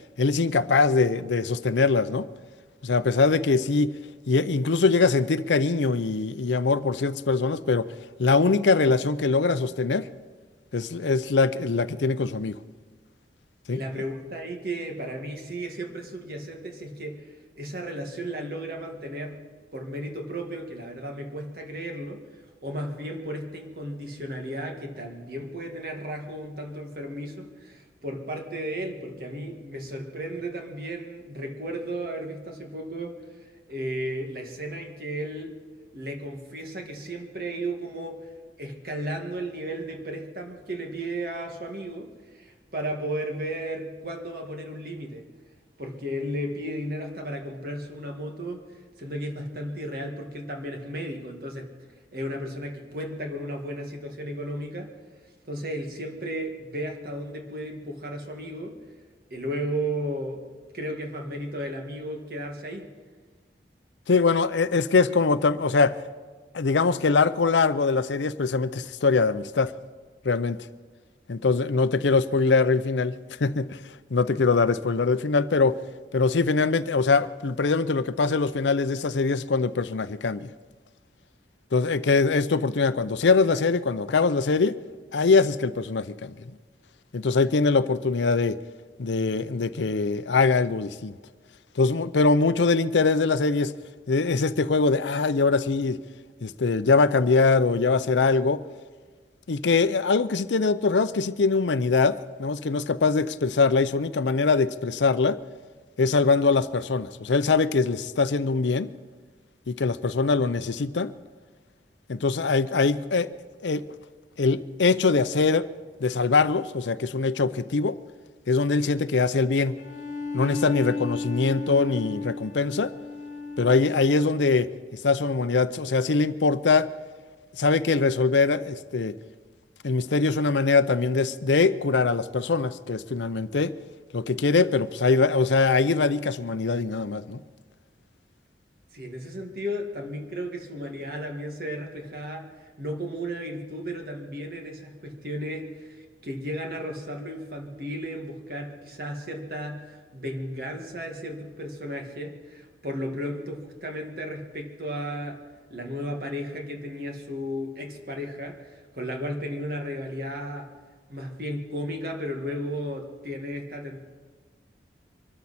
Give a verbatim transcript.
él es incapaz de, de sostenerlas, ¿no? O sea, a pesar de que sí, y- incluso llega a sentir cariño y, y amor por ciertas personas, pero la única relación que logra sostener es, es la, que- la que tiene con su amigo, Y ¿sí? la pregunta ahí que para mí sigue siempre subyacente si es que esa relación la logra mantener por mérito propio, que la verdad me cuesta creerlo, o más bien por esta incondicionalidad que también puede tener rasgos un tanto enfermizos por parte de él, porque a mí me sorprende también, recuerdo haber visto hace poco eh, la escena en que él le confiesa que siempre ha ido como escalando el nivel de préstamos que le pide a su amigo para poder ver cuándo va a poner un límite. Porque él le pide dinero hasta para comprarse una moto, siendo que es bastante irreal porque él también es médico, entonces es una persona que cuenta con una buena situación económica. Entonces él siempre ve hasta dónde puede empujar a su amigo y luego creo que es más mérito del amigo quedarse ahí. Sí, bueno, e- es que es como, tam- o sea, digamos que el arco largo de la serie es precisamente esta historia de amistad, realmente. Entonces, no te quiero spoiler el final, no te quiero dar spoiler del final, pero, pero sí, finalmente, o sea, precisamente lo que pasa en los finales de esta serie es cuando el personaje cambia. Entonces, eh, que es tu oportunidad, cuando cierras la serie, cuando acabas la serie, ahí haces que el personaje cambie, ¿no? Entonces ahí tiene la oportunidad de, de- de que haga algo distinto. Entonces, mu- pero mucho del interés de la serie es, es este juego de, ah, y ahora sí, este, ya va a cambiar o ya va a hacer algo. Y que algo que sí tiene Doctor House, que sí tiene humanidad, nada más que no es capaz de expresarla y su única manera de expresarla es salvando a las personas. O sea, él sabe que les está haciendo un bien y que las personas lo necesitan. Entonces, hay, hay, eh, eh, el hecho de hacer, de salvarlos, o sea, que es un hecho objetivo, es donde él siente que hace el bien. No necesita ni reconocimiento ni recompensa, pero ahí, ahí es donde está su humanidad. O sea, sí le importa, sabe que el resolver este, el misterio es una manera también de, de curar a las personas, que es finalmente lo que quiere, pero pues ahí, ra- o sea, ahí radica su humanidad y nada más, ¿no? Sí, en ese sentido también creo que su humanidad también se ve reflejada no como una virtud, pero también en esas cuestiones que llegan a rozar lo infantil, en buscar quizás cierta venganza de ciertos personajes, por lo pronto justamente respecto a la nueva pareja que tenía su expareja, con la cual tenía una rivalidad más bien cómica, pero luego tiene esta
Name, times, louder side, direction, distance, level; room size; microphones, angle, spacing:
voice 1, 0.2-2.3 2.8-3.9 4.3-7.9 8.2-10.1 10.7-12.6 13.7-13.8 64.1-66.0 66.5-69.7 70.2-70.6 71.3-73.8 74.1-75.8 76.1-80.5 81.7-84.8 85.1-86.3 87.1-88.6 89.0-91.1 91.8-93.7 94.1-96.0 96.4-98.6 99.5-105.4 106.0-108.9 109.7-111.1 112.1-113.3 113.6-113.9 114.4-115.7 116.0-118.0 118.5-119.8 120.3-122.9 123.6-124.7 125.0-126.9 127.6-129.2 129.8-133.7 134.1-137.4, left 4 dB, 90° left, 0.6 m, -22 dB
voice 2, 13.7-19.5 19.7-22.2 22.6-33.2 33.7-35.6 35.9-38.3 38.6-45.3 45.8-48.6 49.0-51.7 52.1-54.9 55.5-58.8 59.3-60.4 60.7-62.9 138.9-142.5 142.8-155.4 155.7-160.7 161.1-164.0, equal, 55° right, 1.8 m, -34 dB
Bowed string instrument, 119.8-124.5, left 4 dB, 40° left, 1.3 m, -34 dB
24.5 x 13.0 x 4.2 m
head